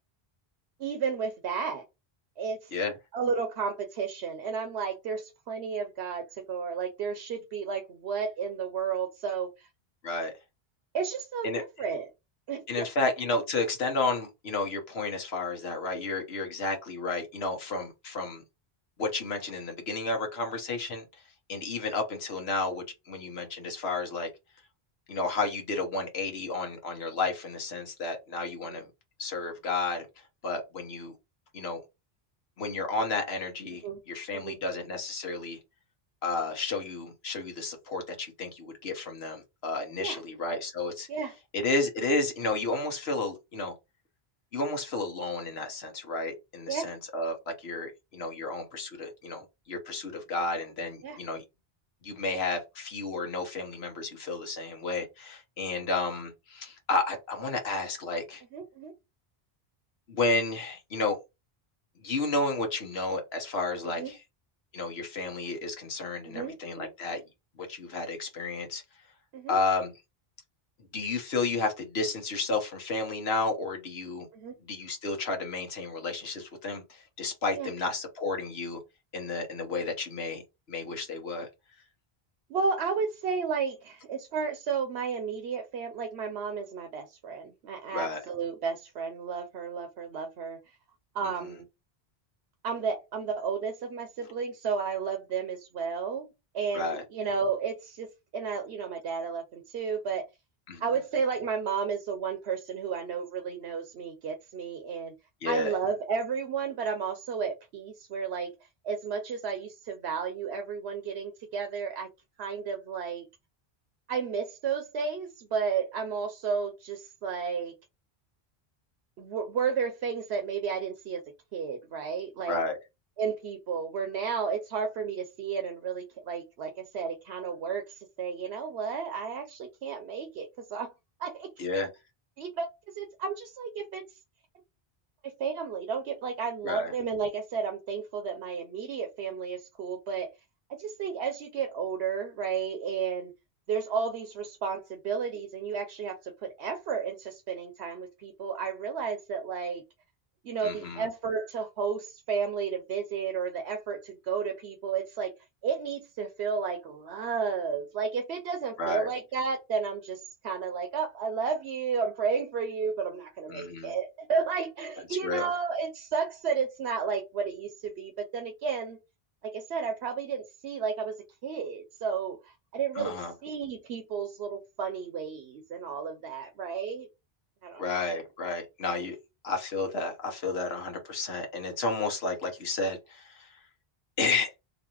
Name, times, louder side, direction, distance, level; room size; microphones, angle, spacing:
voice 1, 0.8-1.8 2.4-2.7 3.1-9.7 10.9-12.1 12.5-12.8 28.6-28.8 33.8-34.0 34.3-34.6 40.0-40.2 41.1-41.3 46.7-46.9 51.0-51.2 58.5-58.9 64.0-64.1 66.2-66.9 69.3-69.6 74.3-74.5 77.5-77.7 82.5-90.6 91.1-91.6 92.6-96.3 96.5-100.3 100.8-105.1 105.4-108.5 108.8-112.1 112.4-113.3 114.1-117.7 119.2-121.2 121.5-122.6 123.2-130.9 131.2-131.5 132.4-132.7 133.0-134.0 135.4-140.3 140.7-143.3 143.7-149.8 150.4-155.3 155.6-169.0 169.4-171.2 171.4-177.1 177.6-178.1, right 6 dB, 80° right, 0.9 m, -32 dB
voice 2, 12.7-18.4 19.0-21.1 21.5-24.3 25.1-28.9 29.2-30.1 30.4-31.1 31.5-31.8 32.6-35.6 36.2-41.1 41.5-43.7 44.5-51.4 52.0-58.4 60.1-61.2 62.0-64.2 64.7-67.2 67.6-68.8 69.5-69.9 70.9-74.3 74.6-78.8 79.1-80.4 80.7-81.5 87.9-88.2 91.2-91.3 96.7-97.0 100.7-100.8 105.4-105.7 122.5-122.8 131.6-131.9 136.6-136.9 150.6-151.1 158.8-159.1 163.5-163.9 165.1-165.5 172.9-173.3 177.8-179.1 179.4-183.6 184.2-184.5, left 3 dB, 75° left, 1.2 m, -32 dB
4.0 x 2.6 x 2.9 m
omnidirectional pair, 1.1 m